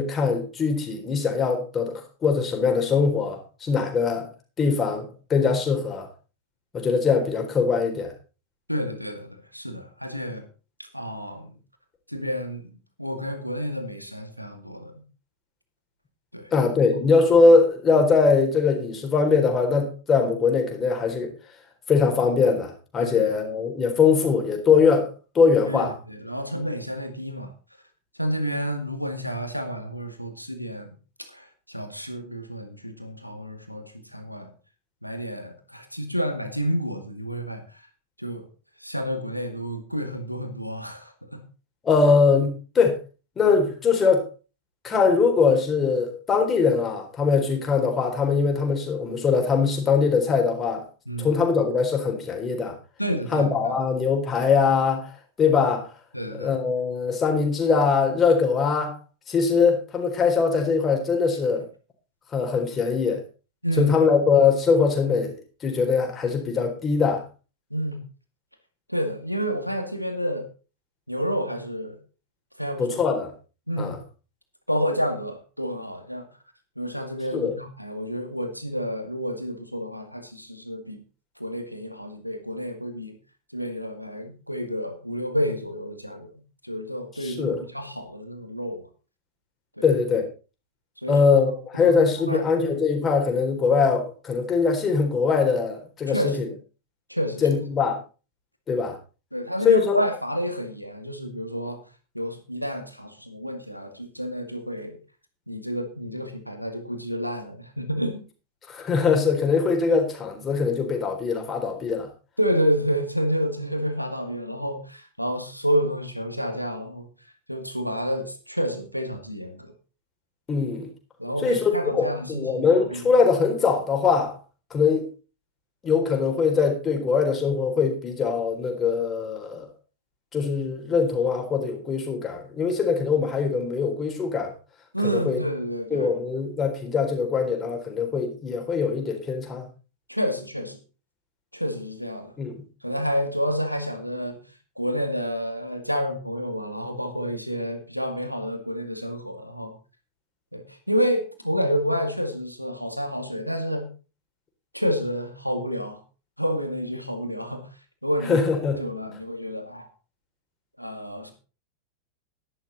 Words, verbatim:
看具体你想要的过着什么样的生活，是哪个地方更加适合，我觉得这样比较客观一点。对的，对的，对，是的，而且啊、这边我感觉国内的美食还是非常多的。对，啊，对，你要说要在这个饮食方面的话，那在我们国内肯定还是非常方便的，而且也丰富，也多元多元对对化。对，然后成本也相对低嘛。像这边，如果你想要下馆或者说吃点小吃，比如说你去中超或者说去餐馆买点，就就算买煎饼果子，你会发现就相对国内都贵很多很多啊。呃，对，那就是要看，如果是当地人啊，他们要去看的话，他们因为他们是我们说的，他们是当地的菜的话，从他嗯，们角度来是很便宜的，对的，对的，汉堡啊、牛排呀、对吧？对的，呃，三明治啊、热狗啊，其实他们的开销在这一块真的是很很便宜，从他们来嗯说，生活成本就觉得还是比较低的。嗯，对的，因为我发现这边的牛肉还是非常不不错。错的嗯。啊。包括价格都很好，像比如像这边牛是。排，我觉得我记得如果记得不错的话，它其实是比国内便宜了好几倍，国内会比这边牛排贵个五六倍左右的价格，就是这种对比是。较好的那种肉嘛。对，对对对。所以呃，还有在食品安全这一块儿，可能国外可能更加信任国外的这个确实食品确实监确实，督吧，对吧？对，他所以说，那边国外罚的也很严，就是比如说有一旦查出什么问题了，就真的就会你这个你这个品牌那就估计就烂了。是可能会这个厂子可能就被倒闭了，罚倒闭了。对对对，真就直接被罚倒闭了，然后然后所有东西全部下架，然后就处罚的确实非常之严格。嗯，然后所以说，如果看到这样的信我息就会，们出来的很早的话，可能有可能会在对国外的生活会比较那个，就是认同啊，或者有归属感。因为现在可能我们还有一个没有归属感，可能嗯，会对对对我对，们来评价这个观点的话，可能会也会有一点偏差。确实确实确实是这样的，嗯。可能还主要是还想着国内的呃家人朋友嘛，然后包括一些比较美好的国内的生活，然后对，因为我感觉国外确实是好山好水，但是确实好无聊。后面那句好无聊，如果你待的久了，你会觉得，哎，呃，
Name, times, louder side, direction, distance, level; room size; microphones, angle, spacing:
voice 1, 0.0-4.3 4.6-6.1 6.7-8.1 16.5-21.3 21.9-25.9 41.8-43.0 43.4-44.3 44.8-50.8 51.2-52.8 53.3-55.1 55.4-55.9 56.3-59.0 59.3-61.6 62.3-63.2 63.8-65.3 65.6-67.2 72.8-73.3 73.8-74.0 77.3-77.6 87.2-87.6 89.8-90.3 91.1-96.5 97.4-98.0 98.7-99.0 99.6-100.0 108.7-112.1 120.5-120.9 121.4-124.3 124.7-125.1 125.8-129.7 130.3-134.5 135.0-135.4 135.9-139.7 142.4-142.6 158.3-158.8, left 5 dB, 20° left, 4.0 m, -22 dB
voice 2, 8.7-10.4 10.8-11.5 12.1-12.7 13.0-14.9 16.3-16.5 16.9-17.0 23.0-23.3 25.7-27.5 28.2-30.9 31.2-34.5 35.0-37.9 38.2-38.5 38.8-41.4 51.1-51.4 53.0-53.5 56.1-56.6 63.6-63.9 67.7-68.0 68.9-70.5 71.1-72.0 72.6-72.9 73.7-74.0 74.7-76.3 76.8-81.0 81.4-83.2 83.5-86.3 86.6-88.9 89.8-89.9 91.0-91.3 91.7-92.4 96.1-96.5 97.1-97.4 99.3-101.8 102.1-105.0 105.5-108.2 112.4-117.1 117.5-119.7 121.2-123.1 134.9-136.1 140.1-140.8 141.5-142.3 142.8-144.4 144.8-149.7 150.5-153.9 154.7-156.0 156.4-157.7 158.0-158.5 158.8-159.9 160.8-161.3, equal, 90° left, 2.1 m, -29 dB
12.5 x 11.5 x 4.1 m
figure-of-eight pair, 90°, 0 cm